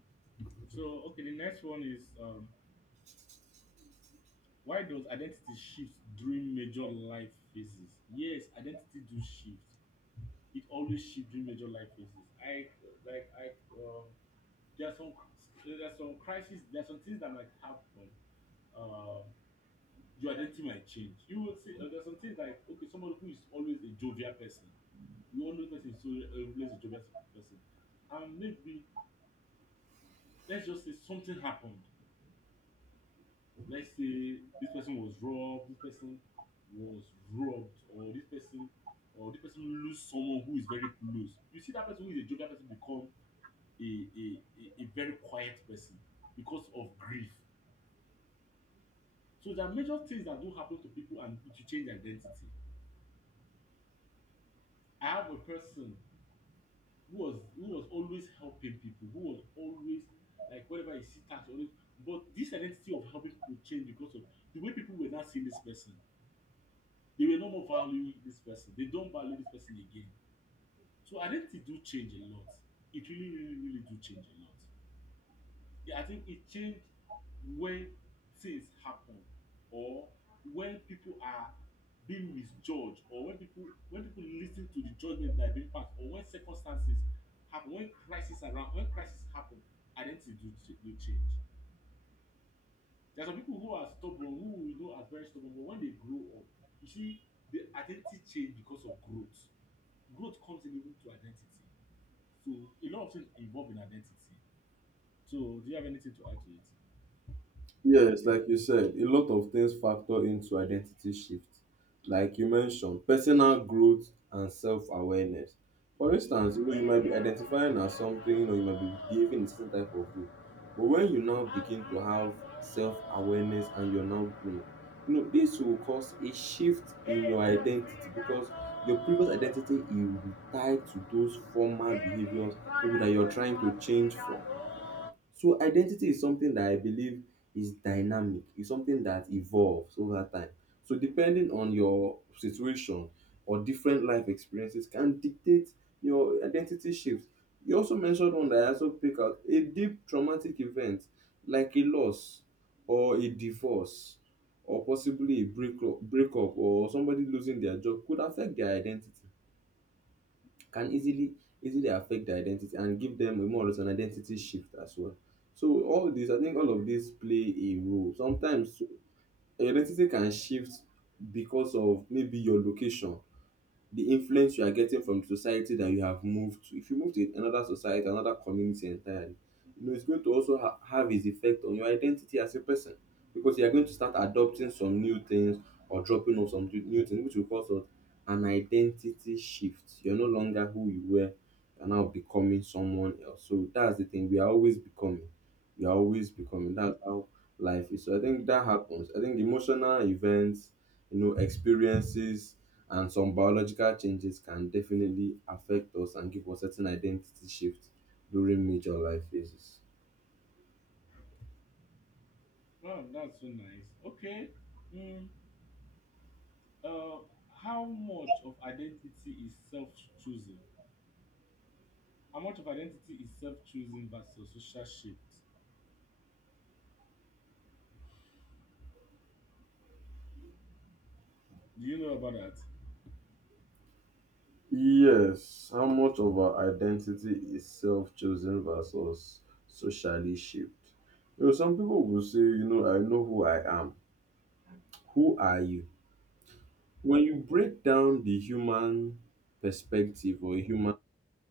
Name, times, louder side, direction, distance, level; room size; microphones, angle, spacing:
voice 1, 0.4-2.5 4.6-9.6 10.2-10.3 10.5-14.1 14.8-15.3 15.6-18.1 18.7-19.3 20.2-24.7 25.3-27.6 28.1-28.8 30.5-31.9 33.7-36.2 36.7-38.7 39.1-43.1 43.8-46.0 46.4-47.3 49.4-52.5 55.0-56.0 57.1-60.1 60.5-61.7 62.0-64.3 64.5-66.0 67.2-70.1 71.1-72.5 72.9-74.5 75.9-76.8 77.4-78.0 78.4-79.3 79.7-81.6 82.0-87.1 87.5-89.6 90.0-91.4 93.2-96.5 96.8-97.2 97.5-99.3 100.1-101.3 102.5-104.4 105.3-106.6 107.3-107.4 168.3-168.4 211.1-211.3 212.8-214.5 214.9-215.3 216.8-220.6 222.3-225.2 231.8-232.9, left 1 dB, 30° left, 0.9 m, -42 dB
voice 2, 107.8-111.4 112.0-115.5 116.0-120.3 120.8-122.4 122.8-124.6 125.1-128.5 128.8-134.4 135.4-137.3 137.5-140.5 140.9-143.1 143.5-145.7 146.0-147.2 147.6-151.0 151.5-152.4 152.9-154.1 154.7-159.0 160.7-161.3 161.6-165.1 165.6-168.7 169.6-170.8 171.2-173.2 173.9-179.3 179.8-183.0 183.3-185.6 185.9-187.8 188.3-189.7 190.0-191.3 191.8-195.3 195.8-197.2 197.6-200.6 201.1-202.5 202.9-207.7 208.3-209.5 234.7-239.3 239.8-240.7 241.4-243.9 244.7-244.8 245.1-245.8 247.0-249.2 249.6-250.9, right 3 dB, 35° right, 0.4 m, -29 dB
sound 1, 116.4-135.1, left 3 dB, 65° left, 0.9 m, -42 dB
2.9 x 2.6 x 3.1 m
head